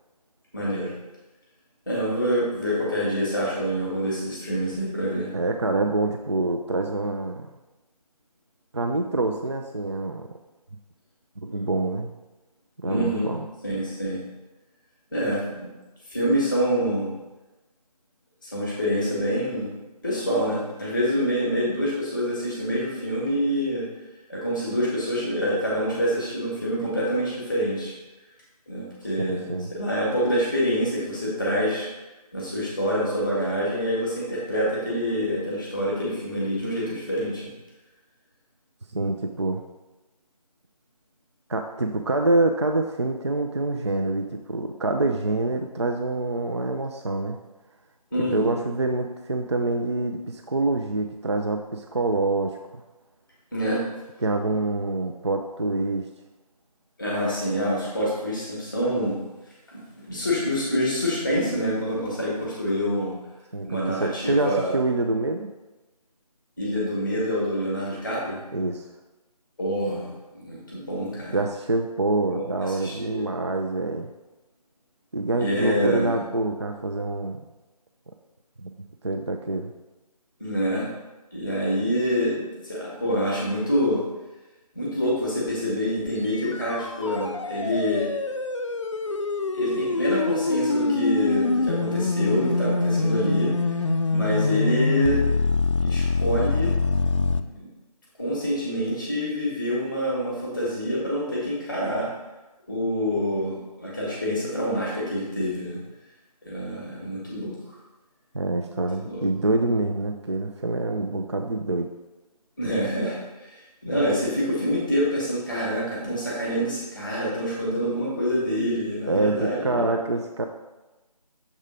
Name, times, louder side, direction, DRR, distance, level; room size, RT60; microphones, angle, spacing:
voice 1, 0.5-0.9 1.9-5.3 11.5-11.6 12.8-13.3 13.6-14.2 15.1-15.7 16.1-17.1 18.4-19.8 20.0-23.9 24.3-27.9 28.7-31.9 32.3-37.5 48.1-48.5 53.5-53.8 57.0-59.2 59.7-59.8 60.1-63.1 63.7-64.7 66.6-68.4 69.6-71.4 72.3-73.2 75.4-76.2 80.4-80.9 81.3-84.0 84.7-88.1 89.5-93.8 94.1-95.3 95.8-96.7 97.4-97.7 98.2-102.1 102.7-105.8 106.4-107.5 108.6-109.3 112.6-119.9, equal, ahead, -5 dB, 0.9 m, -26 dB
voice 2, 5.3-7.5 8.7-10.3 11.4-12.1 12.8-13.5 29.2-29.7 38.9-39.6 41.5-47.4 48.2-52.6 54.2-56.1 63.5-65.5 68.5-68.9 71.3-74.1 75.1-77.4 79.0-79.7 108.3-111.9 119.1-120.5, right 2 dB, 45° right, 4 dB, 0.4 m, -26 dB
sound 1, 86.1-97.4, left 3 dB, 50° left, 0.4 m, -25 dB
6.6 x 3.6 x 4.9 m, 1.1 s
figure-of-eight pair, 160°, 20 cm